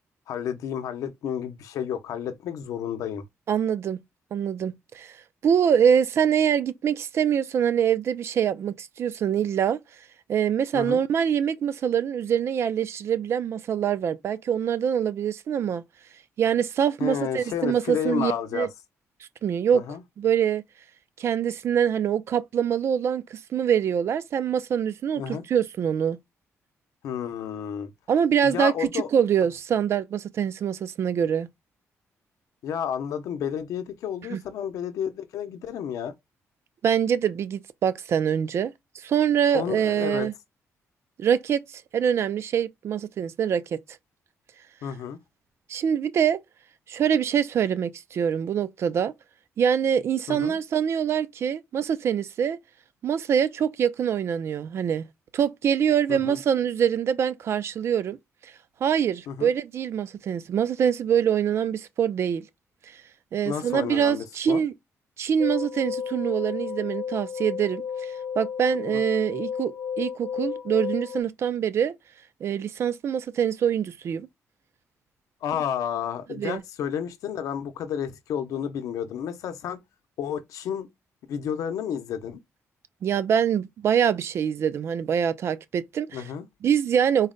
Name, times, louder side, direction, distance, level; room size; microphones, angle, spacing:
voice 1, 0.3-3.2 10.7-11.0 17.0-18.7 19.7-20.0 25.2-25.4 27.0-27.9 28.4-29.1 32.6-36.1 39.5-40.3 44.8-45.2 50.3-50.6 56.1-56.4 59.3-59.5 63.4-64.6 75.4-79.8 80.2-80.9 81.3-82.4 86.1-86.5, left 8 dB, 90° left, 0.6 m, -31 dB
voice 2, 3.5-4.0 4.3-5.2 5.4-9.8 10.3-15.8 16.4-18.7 19.4-19.8 20.2-20.6 21.2-26.2 28.1-31.5 34.3-34.4 36.8-40.3 41.2-43.8 45.7-46.4 46.9-49.1 49.6-52.6 53.0-55.1 55.3-58.2 58.8-62.5 63.3-64.7 65.2-71.9 72.4-74.3 76.4-76.6 83.0-86.2 86.6-87.3, right 8 dB, 50° right, 0.4 m, -24 dB
sound 1, 65.4-71.2, left 7 dB, 55° left, 0.9 m, -32 dB
3.9 x 2.1 x 3.7 m
cardioid pair, 150°, 6 cm